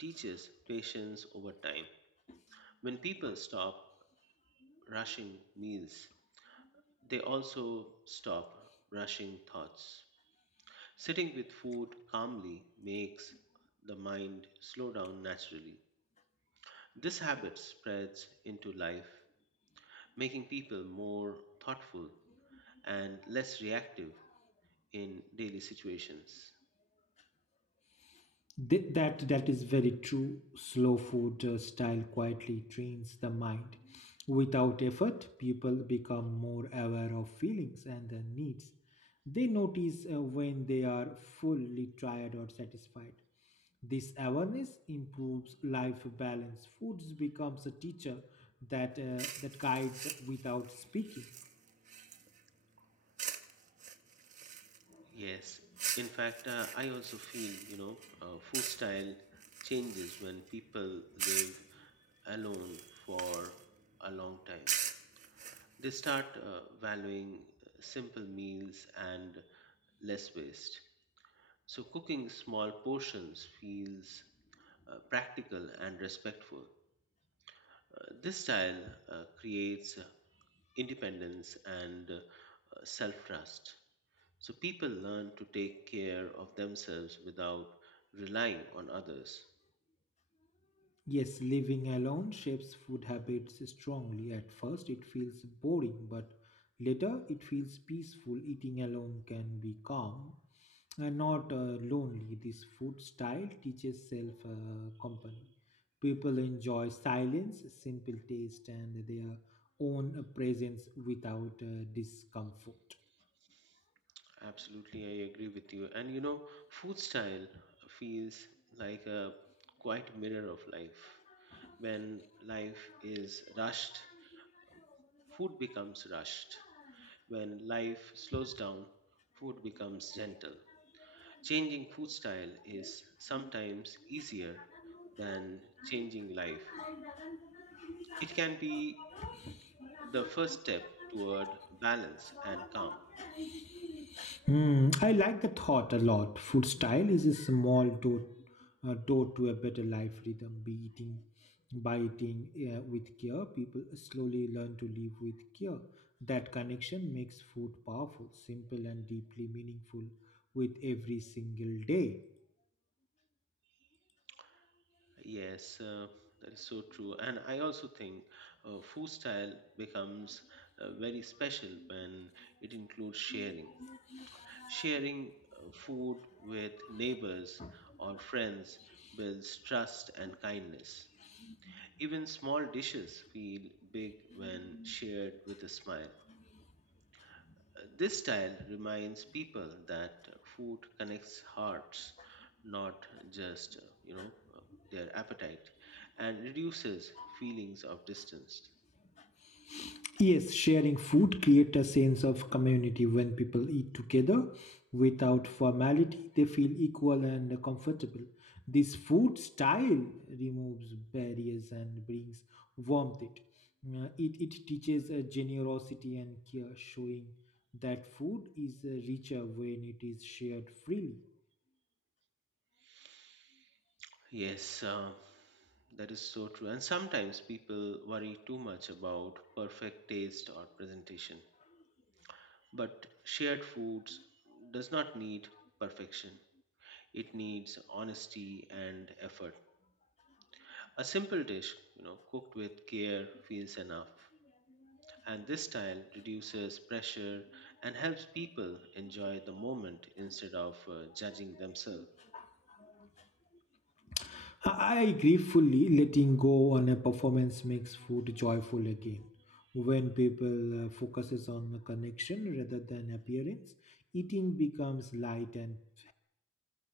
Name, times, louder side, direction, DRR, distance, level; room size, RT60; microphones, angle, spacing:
voice 1, 0.0-1.9 2.5-3.7 4.9-6.1 6.4-6.6 7.0-10.0 10.7-13.3 13.8-15.8 16.6-19.2 19.8-22.1 22.6-24.1 24.9-26.5 55.1-55.6 56.0-61.9 62.2-63.6 64.0-64.7 65.4-67.5 67.8-69.7 70.0-70.8 71.4-74.2 74.6-76.7 77.5-80.1 80.8-83.8 84.4-89.4 114.4-119.3 119.8-124.5 125.3-126.6 126.9-128.9 129.4-130.6 131.0-134.7 135.2-136.7 138.2-138.9 140.0-140.8 141.1-143.0 164.4-164.5 165.2-166.1 166.4-173.7 174.3-178.8 179.1-181.1 181.6-186.1 187.1-187.4 187.7-194.3 194.9-198.6 222.9-223.5 224.0-225.6 225.9-231.4 232.2-232.9 233.2-234.2 234.5-235.5 235.8-236.4 236.8-239.5 240.5-244.3 245.1-252.0, right 3 dB, 55° right, 7 dB, 2.1 m, -41 dB
voice 2, 28.6-38.6 39.3-42.7 42.9-43.1 43.8-48.2 48.7-51.3 91.1-96.3 96.8-100.3 101.0-105.5 106.0-109.4 109.8-112.5 121.0-121.8 124.5-124.8 125.3-125.4 126.5-127.1 129.4-129.5 131.3-131.4 132.7-132.9 133.4-133.5 134.6-135.4 135.8-135.9 136.4-138.3 139.0-140.2 141.4-141.5 142.4-151.2 151.7-155.3 155.6-155.8 156.2-160.1 160.5-162.2 173.2-174.9 177.6-178.0 179.0-179.2 181.2-181.7 184.3-184.9 186.5-186.6 187.5-187.6 194.2-194.3 197.2-197.5 199.2-213.3 213.8-217.3 217.8-221.2 244.8-245.2 251.9-252.1 252.3-253.1 254.1-265.8 266.0-266.1, left 1 dB, 30° left, 7 dB, 1.7 m, -34 dB
sound 1, 49.2-52.4 53.2-53.5 53.8-54.9 55.8-58.1 58.5-59.0 59.4-60.5 61.2-61.7 62.4-63.6 64.7-66.2, right 9 dB, 35° right, 1.6 m, -41 dB
28.0 x 26.5 x 7.3 m, 0.81 s
head